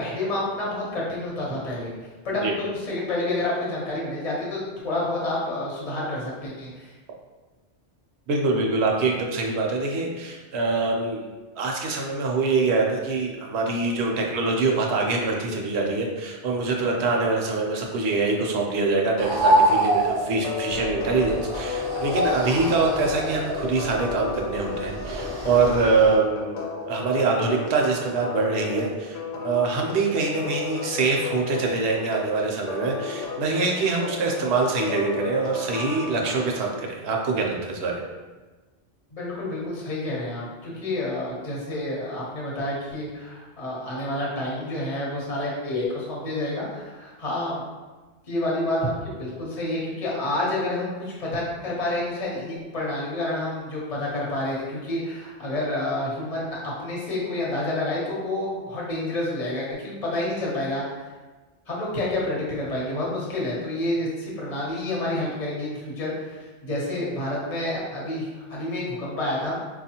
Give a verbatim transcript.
पहले मापना बहुत कठिन होता था पहले, बट अब जी। कुछ सेकंड पहले भी अगर आपको जानकारी मिल जाती है तो थोड़ा बहुत आप अ, सुधार कर सकते हैं ये। बिल्कुल, बिल्कुल, आपकी एकदम सही बात है। देखिए अम, आज के समय में हो ये गया है ना कि हमारी जो टेक्नोलॉज़ी है बहुत आगे बढ़ती चली जा रही है और मुझे तो लगता है आने वाले समय में सब कुछ एआई को सौंप दिया जाएगा, that is artificial artificial intelligence. लेकिन अभी का वक़्त ऐसा है कि हमें खुद ही सारे काम करने होते हैं और अ, हमारी आधुनिकता जिस प्रकार बढ़ रही है अ, हम भी कहीं न कहीं सेफ होते चले जाएँगे आने वाले समय में। बस ये है कि हम उसका इस्तेमाल सही जगह करें और सही लक्ष्यों के साथ करें। आपको क्या लगता है इस बारे में? बिल्कुल, बिल्कुल सही कह रहे हैं आप क्योंकि अ, जैसे आपने बताया कि अ, आने वाला टाइम जो है वो सारा एआई को सौंप दिया जाएगा। हाँ, ये वाली बात आपकी बिल्कुल सही है क्योंकि आज अगर हम कुछ पता कर पा रहे हैं तो शायद इन्हीं प्रणाली के कारण हम जो पता कर पा रहे थे क्योंकि अगर ह्यूमन अपने से कोई अंदाजा लगाए तो वो बहुत डेंजरस हो जाएगा क्योंकि पता ही नहीं चल पाएगा हम लोग क्या क्या प्रेडिक्ट कर पाएंगे, बहुत मुश्किल है। तो ये ऐसी प्रणाली ही हमारी हेल्प करेंगी इन फ्यूचर। जैसे भारत में अभी हाल ही में एक भूकंप आया था,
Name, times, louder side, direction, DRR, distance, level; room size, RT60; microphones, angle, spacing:
voice 1, 0.0-2.0 2.2-6.9 39.1-47.7 48.3-60.8 61.7-69.6, left 1 dB, 35° left, -4 dB, 0.9 m, -29 dB
voice 2, 8.3-11.3 11.6-38.0, right 3 dB, 70° right, 0 dB, 0.8 m, -24 dB
sound 1, 19.2-26.1, right 1 dB, 25° right, 0.5 m, -26 dB
sound 2, 20.4-36.7, left 5 dB, 75° left, 0.9 m, -33 dB
4.6 x 2.4 x 2.8 m, 1.3 s
omnidirectional pair, 1.2 m